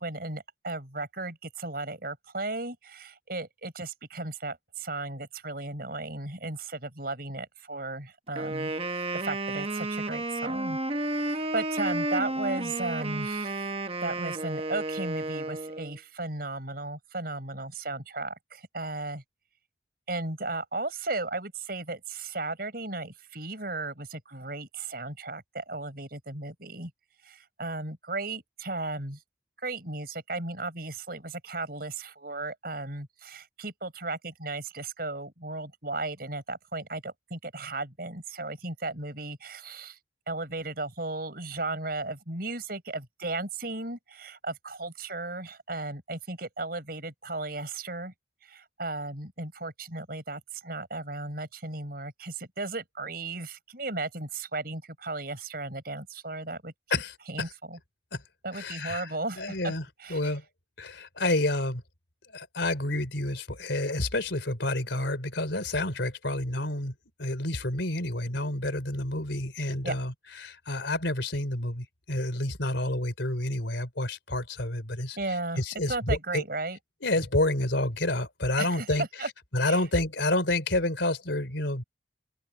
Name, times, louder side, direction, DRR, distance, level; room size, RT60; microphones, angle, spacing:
voice 1, 0.0-13.7 14.0-19.2 20.1-26.9 27.2-29.2 29.6-40.0 40.3-48.1 48.4-57.0 57.3-57.8 58.4-59.7 60.0-60.3 69.8-69.9 75.2-75.6 75.9-76.8 78.6-79.3 79.7-79.8, right 2 dB, 50° right, 6.7 m, -35 dB
Wind instrument woodwind instrument, 8.4-16.0, right 2 dB, 30° right, 1.2 m, -32 dB
voice 2, 58.5-59.1 59.4-59.8 60.1-60.4 60.8-61.8 62.3-66.9 67.2-70.1 70.4-75.2 75.6-76.4 77.0-79.1 79.5-81.8, left 1 dB, 75° left, 3.5 m, -29 dB
open air
head